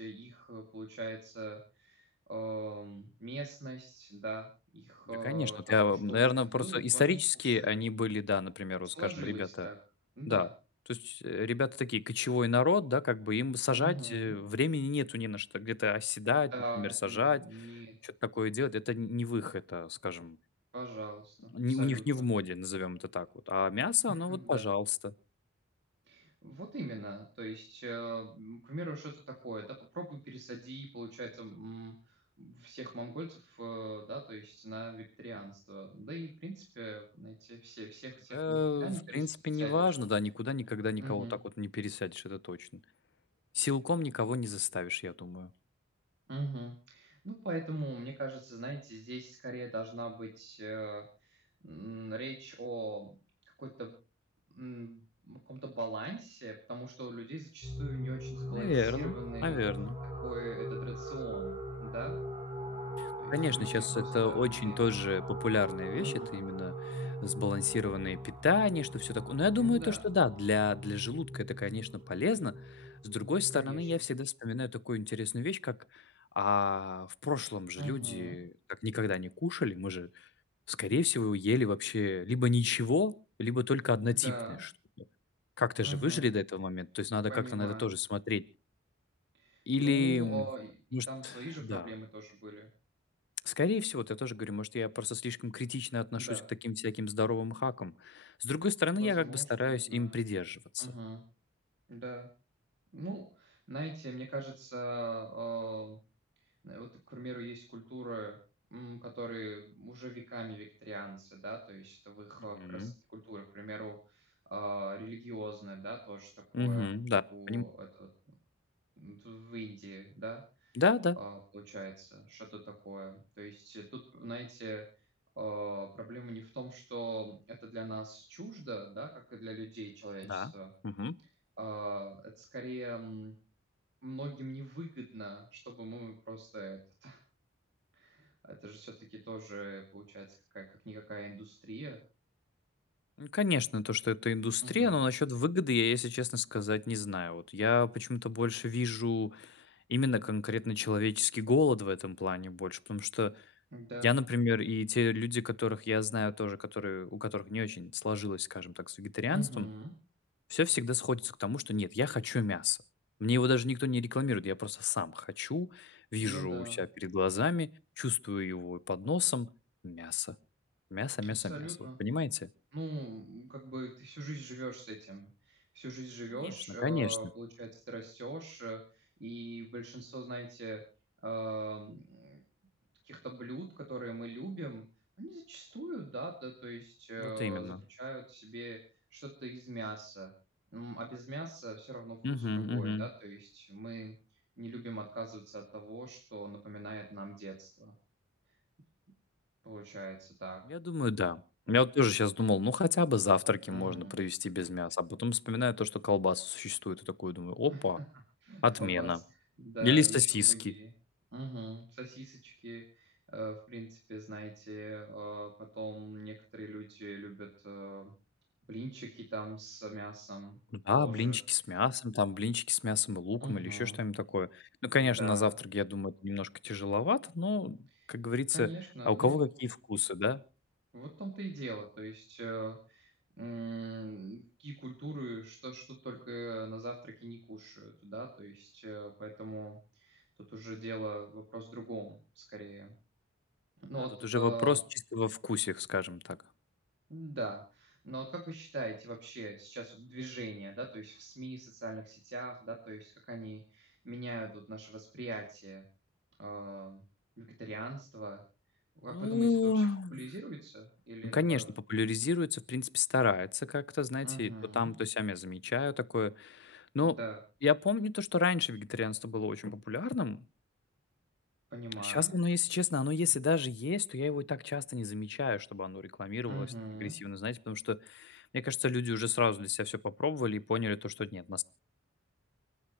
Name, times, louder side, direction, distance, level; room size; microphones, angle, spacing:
voice 1, 0.0-4.5 4.7-7.8 8.8-9.8 10.2-10.5 13.7-14.4 16.2-17.9 20.7-22.2 24.1-24.6 26.1-39.9 41.0-41.4 46.3-53.1 53.6-53.9 54.5-59.6 60.2-62.2 63.2-64.8 65.9-66.3 69.6-70.0 73.5-73.8 77.8-78.4 84.1-84.6 85.8-86.3 87.3-87.9 89.3-90.7 91.1-92.7 96.1-96.4 98.9-100.3 100.8-101.2 101.9-102.3 102.9-106.0 106.6-108.4 108.7-116.3 116.6-116.9 117.3-118.1 119.0-120.8 121.2-124.8 125.4-130.7 131.6-133.3 134.0-137.2 137.9-140.3 140.5-142.0 144.6-145.0 153.7-154.1 159.3-159.9 166.2-166.8 171.4-172.0 172.7-180.8 181.2-182.4 183.0-184.8 185.2-188.8 189.1-190.3 190.7-194.1 194.6-197.9 199.6-200.6 201.7-201.8 203.7-204.1 207.7-207.8 208.4-209.1 209.6-210.9 211.3-218.1 218.7-220.6 221.0-221.4 223.4-224.0 225.0-225.5 228.5-229.4 230.9-233.1 233.4-240.2 240.5-242.9 243.8-244.8 247.1-255.8 256.4-257.0 257.4-258.4 259.0-261.7 264.2-264.9 267.0-267.4 271.7-272.3 276.5-277.2, right 2 dB, 60° right, 2.2 m, -42 dB
voice 2, 5.2-9.7 10.3-10.5 10.9-17.7 18.0-20.4 21.5-25.1 38.3-42.7 43.5-45.5 58.5-60.0 63.0-75.7 76.4-78.5 78.8-80.1 80.7-83.1 83.4-84.3 85.6-88.4 89.7-90.4 90.9-91.1 91.6-91.9 93.5-96.3 96.6-100.9 112.5-112.9 116.5-117.2 117.5-117.6 120.8-121.2 130.2-130.5 130.8-131.1 143.2-149.6 149.9-153.3 154.0-159.7 160.5-162.8 163.2-167.7 168.0-169.5 169.8-170.3 170.9-171.6 172.0-172.5 176.4-176.5 176.8-177.2 187.2-187.8 192.2-193.1 200.7-201.4 201.7-208.0 208.6-209.2 209.8-210.7 220.9-227.8 228.1-228.7 229.1-230.4 244.0-244.8 245.1-246.4 259.1-260.2 261.2-261.6 261.9-267.2 267.6-270.4 272.0-276.7 277.0-281.6, left 5 dB, 60° left, 0.6 m, -31 dB
sound 1, 57.6-74.0, equal, 35° right, 3.7 m, -41 dB
29.5 x 10.0 x 3.0 m
head